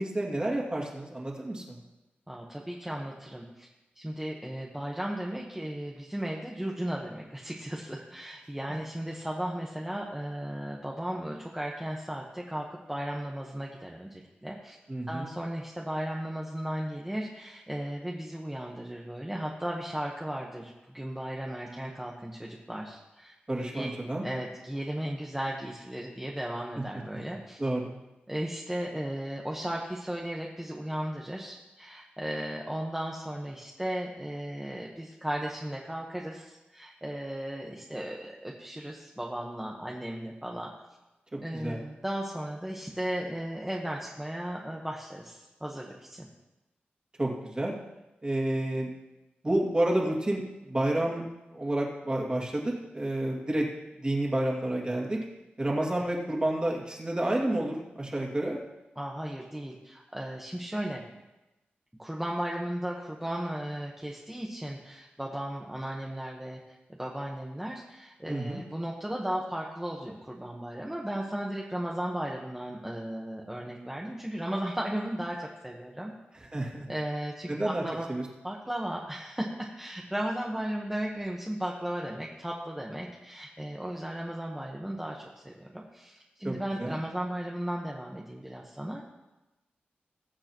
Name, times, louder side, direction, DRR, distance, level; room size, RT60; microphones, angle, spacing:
voice 1, 0.0-1.8 14.9-15.3 23.5-24.3 27.6-28.0 41.5-41.8 47.2-47.7 48.2-48.9 49.4-51.2 51.5-53.7 54.0-55.2 55.6-58.6 68.3-68.6 76.4-76.9 77.5-77.8 78.1-78.3 86.4-87.0, right 1 dB, 25° right, -2 dB, 2.4 m, -30 dB
voice 2, 2.3-3.7 3.9-14.8 15.1-23.3 23.7-23.9 24.2-27.6 28.3-40.7 41.4-46.3 59.0-61.0 62.0-66.6 66.9-76.1 76.9-78.1 78.4-85.2 85.4-89.0, right 1 dB, 10° right, -2 dB, 1.2 m, -35 dB
21.0 x 7.8 x 3.0 m, 1.0 s
wide cardioid pair, 105°, 4 cm